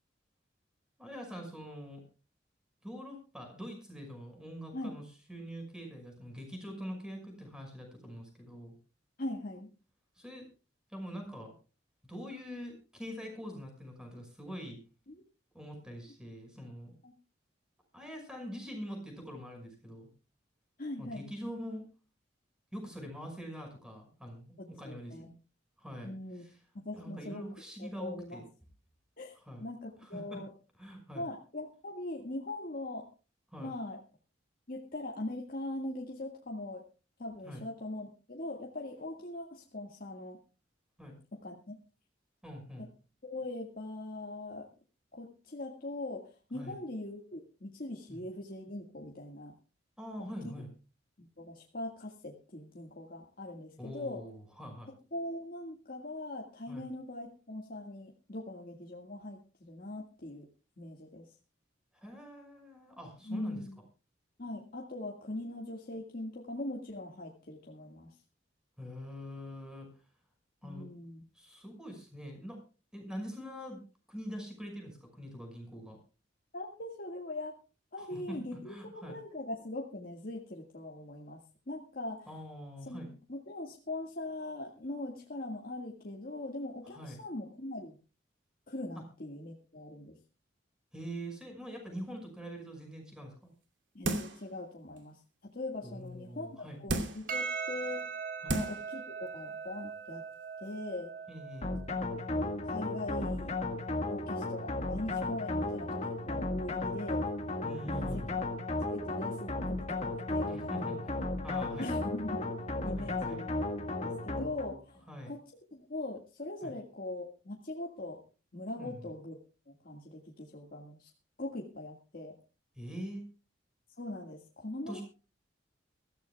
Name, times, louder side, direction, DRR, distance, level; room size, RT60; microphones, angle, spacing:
voice 1, 1.0-2.0 2.8-8.8 10.2-10.5 10.9-11.5 12.0-14.8 15.5-16.9 17.9-20.1 21.0-21.8 22.7-25.3 25.8-26.1 26.9-28.4 29.4-29.7 30.0-30.4 30.8-31.2 33.5-33.7 37.4-37.6 41.0-41.2 42.4-42.9 46.5-46.8 48.1-48.2 50.0-50.7 53.8-54.9 56.7-56.8 61.9-63.6 68.8-69.9 70.6-70.9 71.3-72.6 72.9-73.8 74.1-76.0 78.0-78.4 78.7-79.2 82.3-83.1 86.9-87.2 90.9-93.5 95.8-96.8 98.4-98.6 101.3-101.7 107.6-108.4 110.5-111.2 111.4-111.9 113.0-113.4 115.1-115.3 116.6-116.8 118.8-119.1 122.8-123.2 124.9-125.0, equal, 5° right, 3 dB, 5.8 m, -44 dB
voice 2, 9.2-9.7 15.1-15.2 17.0-17.1 20.8-21.3 24.6-25.2 26.0-26.5 26.9-27.4 27.8-28.4 29.2-30.5 31.1-33.1 33.6-34.0 34.7-36.8 37.2-40.4 41.4-41.8 42.8-42.9 43.2-44.7 45.1-49.6 51.2-54.2 55.1-60.5 60.8-61.3 63.3-63.8 64.4-68.2 70.6-71.2 76.5-77.6 77.9-81.4 81.7-82.3 82.8-83.0 83.3-88.0 88.7-90.2 93.9-95.2 95.5-96.5 96.8-98.1 98.5-100.2 100.6-101.1 102.3-103.5 104.1-107.2 107.9-108.5 109.0-110.9 111.8-112.5 112.8-113.5 113.9-115.4 115.7-118.2 118.5-119.4 119.7-121.1 121.4-122.4 124.0-125.0, left 2 dB, 50° left, -1 dB, 1.9 m, -41 dB
sound 1, 94.0-94.5 95.0-95.1 96.9-97.3 98.0-98.1 98.5-98.9 99.3-99.4, right 1 dB, 80° right, 2.6 m, -33 dB
Percussion, 97.3-101.9, right 5 dB, 50° right, 3.5 m, -40 dB
sound 2, 101.6-114.8, left 2 dB, 35° left, 1.6 m, -34 dB
23.0 x 15.0 x 2.3 m, 0.34 s
head